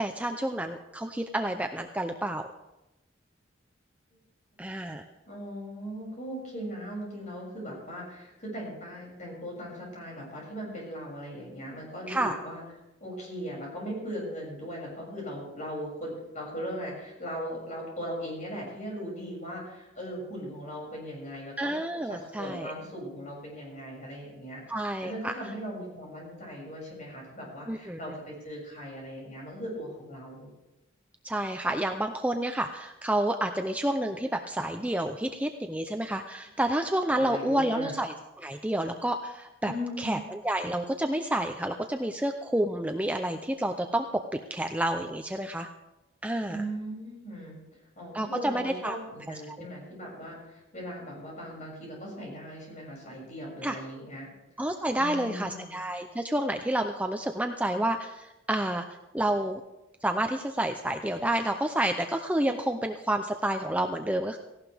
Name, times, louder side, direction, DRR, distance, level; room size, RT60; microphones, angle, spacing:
voice 1, 0.0-2.5 4.6-5.0 12.1-12.4 21.6-22.7 24.7-25.3 27.7-28.1 31.2-39.7 40.0-45.7 46.2-46.6 48.1-49.0 49.3-49.7 53.6-53.8 54.6-58.9 59.1-59.6 60.0-64.4, right 1 dB, 5° right, 5 dB, 0.5 m, -29 dB
voice 2, 5.3-12.6 13.0-21.7 22.1-24.7 25.0-30.5 37.1-38.0 39.7-40.3 46.5-47.6 48.0-54.3 54.9-55.7, equal, 40° left, -3 dB, 6.9 m, -38 dB
17.5 x 16.5 x 3.5 m, 0.96 s
head